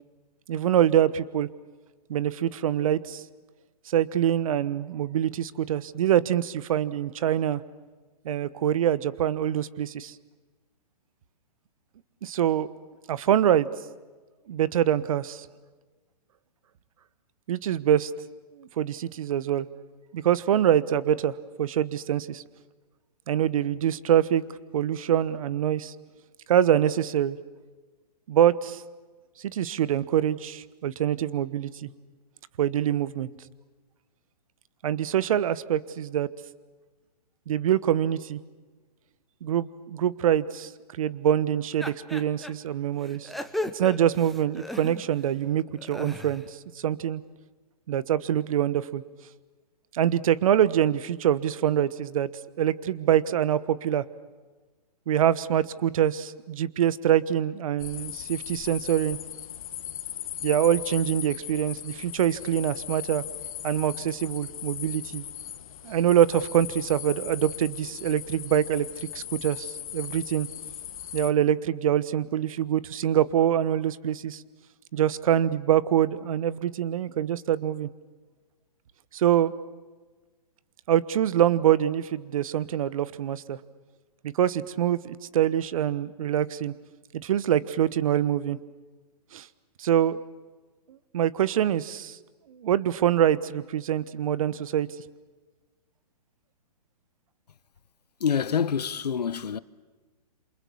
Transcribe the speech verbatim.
Even older people benefit from lights, cycling, and mobility scooters. These are things you find in China, uh, Korea, Japan, all those places. So, a fun ride better than cars, which is best for the cities as well. Because fun rides are better for short distances. I know they reduce traffic, pollution, and noise. Cars are necessary, but cities should encourage alternative mobility for daily movement. And the social aspect is that they build community. Group group rides create bonding, shared experiences, and memories. It's not just movement, it's connection that you make with your own friends. It's something that's absolutely wonderful. And the technology and the future of these fun rides is that electric bikes are now popular. We have smart scooters, G P S tracking, and safety sensoring. They are all changing the experience. The future is cleaner, smarter, and more accessible mobility. I know a lot of countries have ad- adopted these electric bike, electric scooters, everything. They're all electric, they're all simple. If you go to Singapore and all those places, just scan the barcode and everything, then you can just start moving. So I would choose longboarding if it, there's something I'd love to master because it's smooth, it's stylish, and relaxing. It feels like floating while moving. So my question is, what do fun rights represent in modern society? Yeah, thank you so much for that.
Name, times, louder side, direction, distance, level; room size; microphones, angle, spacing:
voice 1, 0.5-1.5 2.1-3.2 3.9-7.6 8.2-10.1 12.2-12.7 13.1-13.7 14.5-15.5 17.5-18.1 18.6-19.7 20.1-22.4 23.3-24.4 24.7-25.9 26.5-27.4 28.3-28.8 29.4-31.9 32.6-33.3 34.8-36.3 37.5-38.4 39.4-40.7 41.0-43.3 43.7-47.2 47.9-49.0 49.9-52.3 52.6-54.0 55.1-59.2 60.4-63.2 63.6-65.2 65.8-70.5 71.1-74.4 74.9-77.9 79.1-79.5 80.9-83.6 84.2-86.7 87.2-88.6 89.3-89.5 89.8-90.2 91.1-92.2 92.5-94.9, right 10 dB, 60° right, 1.2 m, -25 dB
sound 1, 41.8-42.5 43.0-45.3 45.7-46.4, left 1 dB, ahead, 1.1 m, -35 dB
sound 2, 57.8-71.3, left 10 dB, 60° left, 1.7 m, -38 dB
voice 2, 98.2-99.6, left 7 dB, 85° left, 1.0 m, -26 dB
28.0 x 28.0 x 7.2 m
hypercardioid pair, 135°, 20 cm